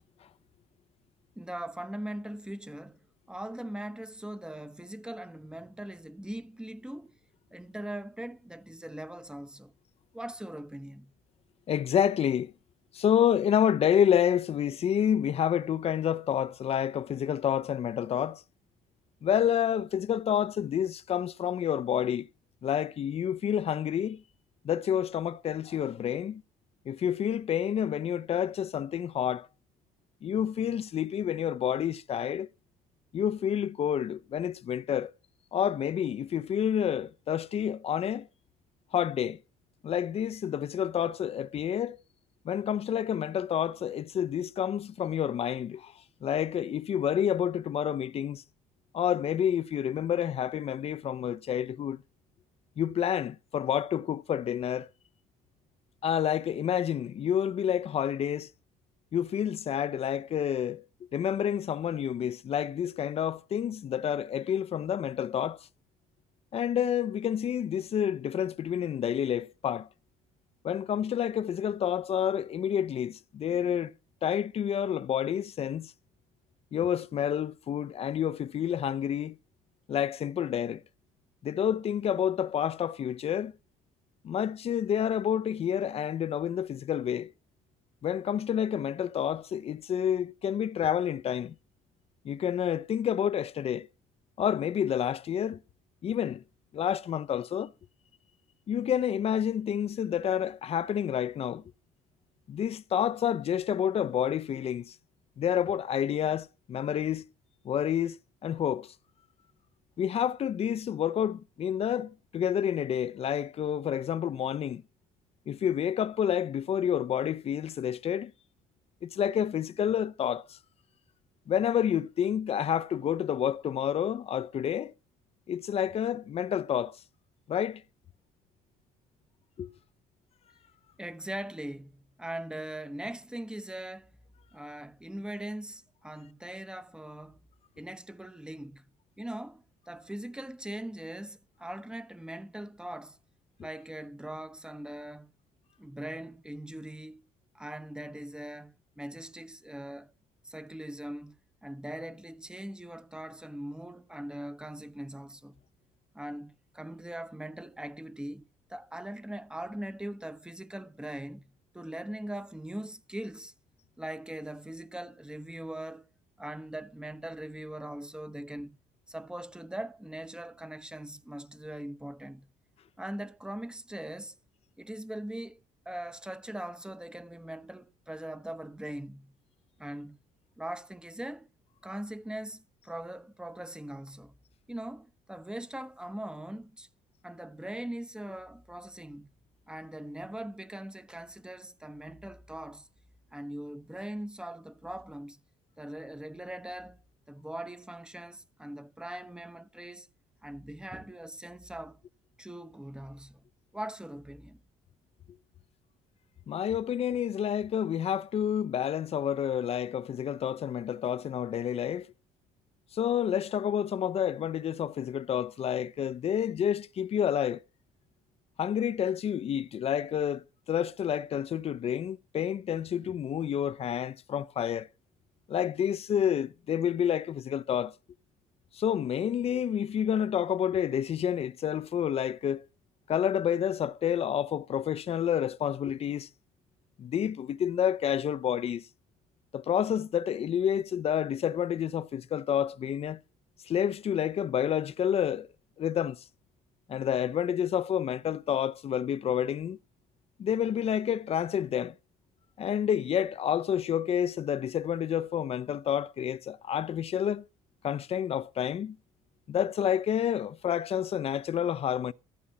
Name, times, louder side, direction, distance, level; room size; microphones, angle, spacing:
voice 1, 1.4-7.2 7.5-9.7 10.1-11.1 131.0-134.1 134.5-137.4 137.8-143.2 143.6-145.3 145.8-147.2 147.5-150.1 150.4-155.6 156.1-163.5 164.0-166.1 166.4-168.8 169.1-172.5 173.0-174.3 174.8-175.6 175.9-179.4 179.8-180.2 180.6-181.5 181.8-184.4 184.7-186.9 187.2-189.3 189.7-192.9 193.3-195.4 195.8-197.0 197.3-200.1 200.4-202.0 202.4-203.4 203.7-204.6, right 1 dB, 5° right, 1.0 m, -41 dB
voice 2, 11.7-12.5 12.9-18.4 19.2-22.3 22.6-24.2 24.6-26.4 26.9-29.5 30.2-32.5 33.1-35.1 35.5-38.3 38.9-39.4 39.8-42.0 42.4-45.9 46.2-48.4 48.9-52.0 52.8-54.9 56.0-58.5 59.1-60.8 61.1-65.7 66.5-69.9 70.6-73.9 74.2-75.9 76.7-79.4 79.9-80.8 81.4-83.5 84.2-87.3 88.0-91.5 92.2-93.9 94.4-95.6 96.0-96.4 96.7-97.7 98.7-101.6 102.5-104.9 105.4-107.2 107.6-108.9 110.0-114.8 115.5-118.3 119.0-120.6 121.5-124.9 125.5-127.0 127.5-127.8 129.6-129.7 206.5-212.1 212.9-217.6 218.6-224.9 225.5-227.9 228.7-232.7 233.1-236.3 237.0-238.9 239.5-243.2 243.7-245.5 245.8-246.2 246.9-249.8 250.4-251.9 252.6-257.4 257.8-259.0 259.5-262.1, left 9 dB, 45° left, 0.6 m, -29 dB
14.0 x 5.3 x 8.4 m
cardioid pair, 95°, 14 cm